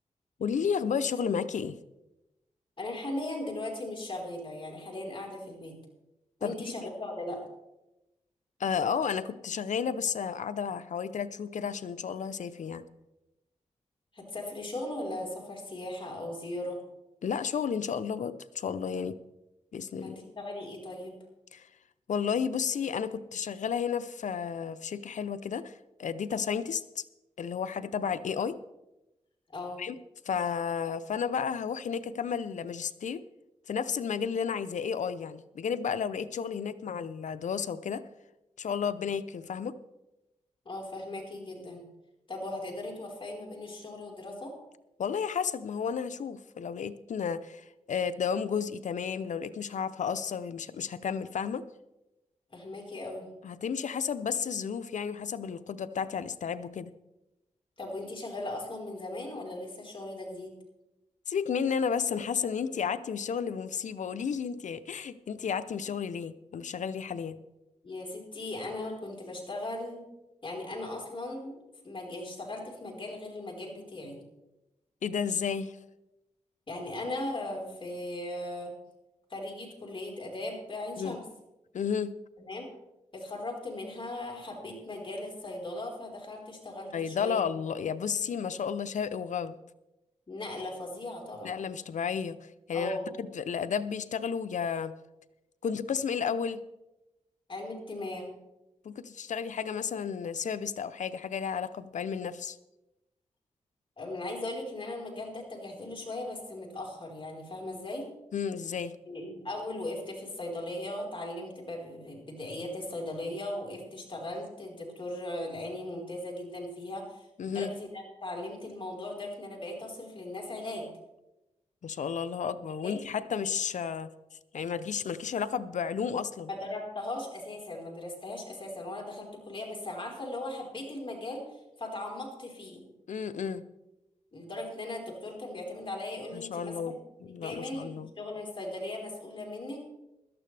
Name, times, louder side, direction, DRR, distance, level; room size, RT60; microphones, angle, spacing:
voice 1, 0.4-1.8 6.4-6.5 8.6-12.8 17.2-19.2 19.7-20.3 21.5-21.7 22.1-25.7 26.0-27.0 27.4-28.6 29.8-29.9 30.3-33.2 33.7-38.0 38.6-39.7 45.0-51.6 53.4-56.9 61.3-67.4 75.0-75.8 81.0-81.2 81.7-82.1 86.9-89.5 91.4-94.9 95.6-96.6 98.8-102.6 108.3-108.9 117.4-117.7 121.8-124.1 124.5-126.5 133.1-133.6 136.3-137.0 137.2-138.1, left 7 dB, 75° left, 13 dB, 0.6 m, -32 dB
voice 2, 2.8-5.8 6.4-7.4 14.1-16.8 20.0-21.2 29.5-29.8 40.6-41.8 42.3-44.5 52.5-53.3 57.8-60.5 67.8-70.0 70.4-71.6 71.8-74.2 76.7-78.7 79.3-81.3 82.4-82.7 83.1-87.4 90.3-91.5 92.7-93.1 97.5-98.3 104.0-108.1 109.0-120.9 122.5-122.6 122.8-123.0 126.5-132.9 134.3-136.9 137.4-139.8, left 1 dB, 40° left, -1 dB, 4.3 m, -38 dB
17.0 x 12.5 x 3.3 m, 0.96 s
cardioid pair, 70°, 13 cm